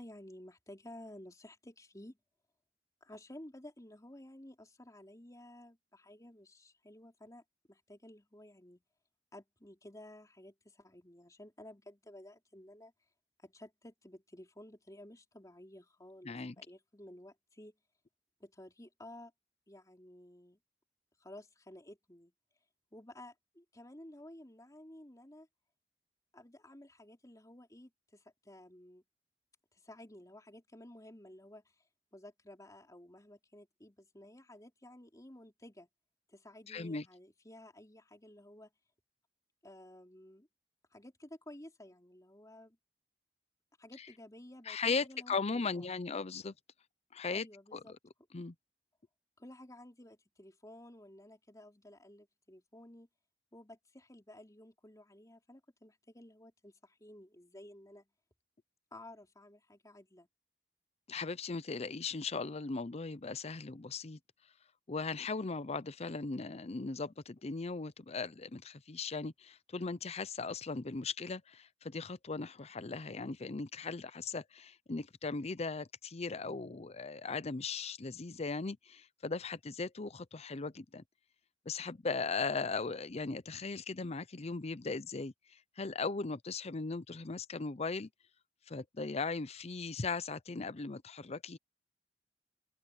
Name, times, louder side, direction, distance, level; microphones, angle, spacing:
voice 1, 0.0-2.2 3.0-8.8 9.3-12.9 13.4-17.8 18.4-19.3 19.7-20.6 21.2-22.3 22.9-25.5 26.3-29.0 29.7-31.7 32.1-35.9 36.3-38.7 39.6-40.5 40.9-42.8 43.8-46.0 47.3-47.9 49.4-53.1 53.5-58.1 58.9-60.3, left 1 dB, 20° left, 3.7 m, -54 dB
voice 2, 16.2-16.5 36.7-37.0 44.0-44.1 44.7-46.5 47.1-47.5 47.7-47.8 48.3-48.5 61.1-64.2 64.9-81.0 81.7-88.1 88.7-91.6, left 4 dB, 35° left, 0.7 m, -38 dB
head